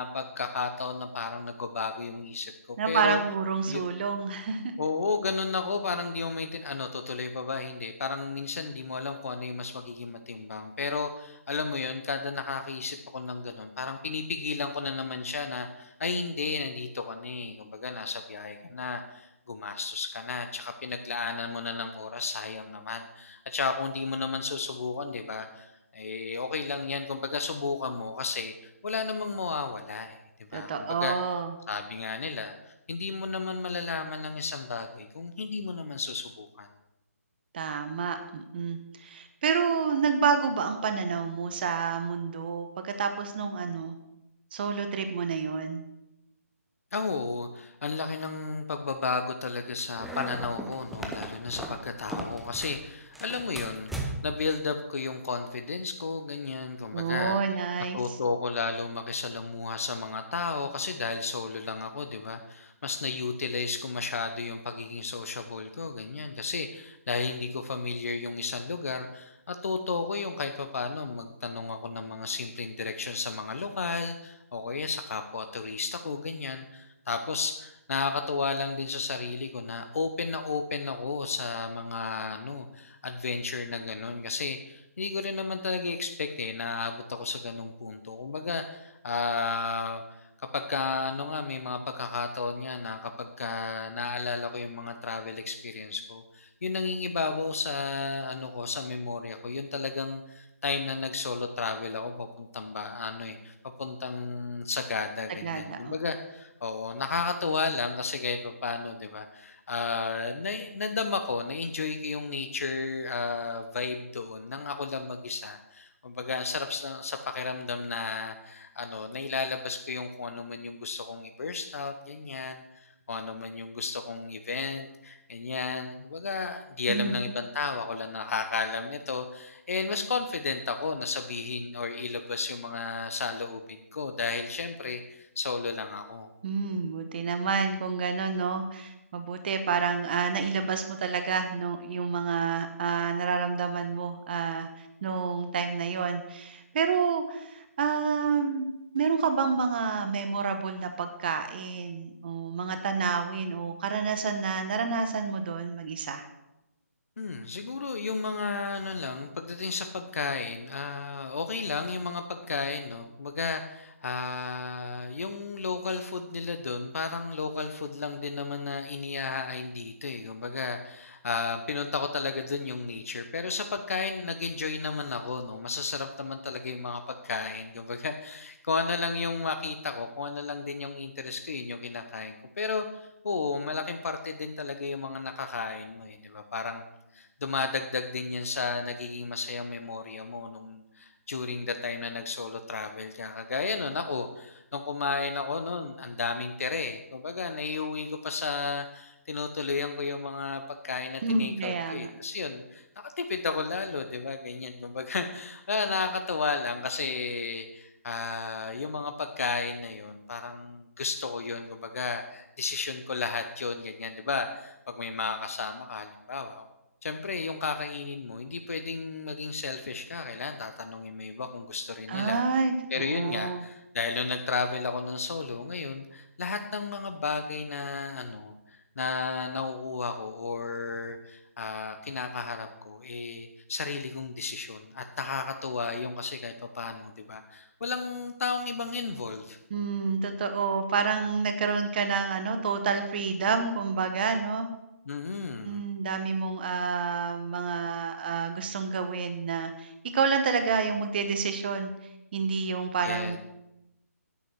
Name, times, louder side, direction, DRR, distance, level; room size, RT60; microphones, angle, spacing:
voice 1, 0.0-3.2 3.7-3.8 4.8-30.2 30.5-31.1 31.7-36.7 46.9-57.4 57.9-90.3 90.5-136.3 157.2-186.8 187.1-216.7 217.0-222.4 222.9-239.6 245.1-245.8 253.0-253.4, left 4 dB, 60° left, 7 dB, 0.9 m, -33 dB
voice 2, 2.8-4.7 30.5-31.5 37.5-43.9 44.5-45.8 56.9-58.0 105.4-105.9 126.9-127.2 136.4-148.7 148.9-156.2 201.2-202.1 222.1-222.8 223.1-223.6 239.7-244.7 245.6-251.9 252.3-253.4, right 5 dB, 40° right, 7 dB, 1.0 m, -29 dB
sound 1, 50.0-52.8 53.1-54.4, right 1 dB, ahead, 0.7 m, -37 dB
9.8 x 5.2 x 7.6 m, 0.91 s
hypercardioid pair, 155°, 8 cm